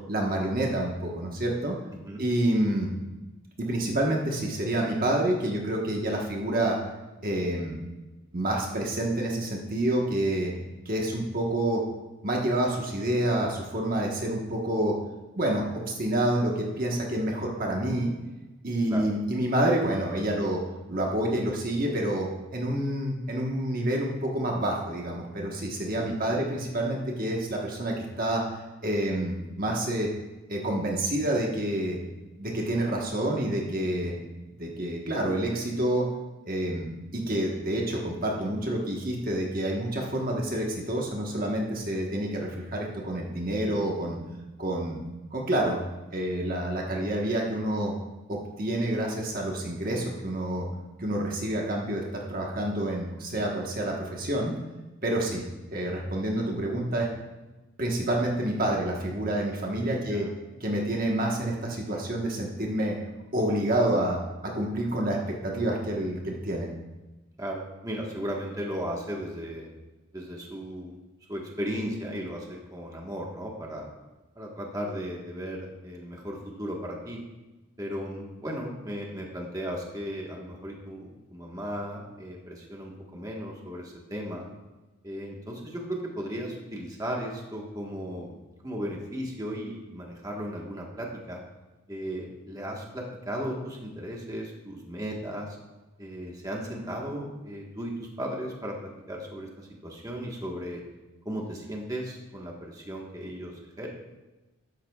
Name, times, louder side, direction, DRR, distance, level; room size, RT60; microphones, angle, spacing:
voice 1, 0.1-1.8 2.2-2.9 3.6-6.8 7.2-7.8 8.3-10.5 10.8-11.8 12.2-15.0 15.4-18.1 18.6-20.6 20.9-28.6 28.8-30.1 30.5-32.0 32.4-34.2 34.6-36.0 36.5-44.2 44.6-45.0 45.3-45.8 46.1-47.9 48.3-50.7 51.0-54.5 55.0-55.4 55.7-57.1 57.8-60.3 60.6-63.0 63.3-66.7, right 1 dB, 40° right, -1 dB, 1.3 m, -28 dB
voice 2, 67.4-69.7 70.1-71.0 71.3-73.9 74.3-77.2 77.8-84.5 85.0-88.4 88.6-91.4 91.9-95.6 96.0-100.8 101.2-103.9, equal, 15° right, -2 dB, 1.4 m, -36 dB
13.0 x 11.0 x 2.4 m, 1.1 s
head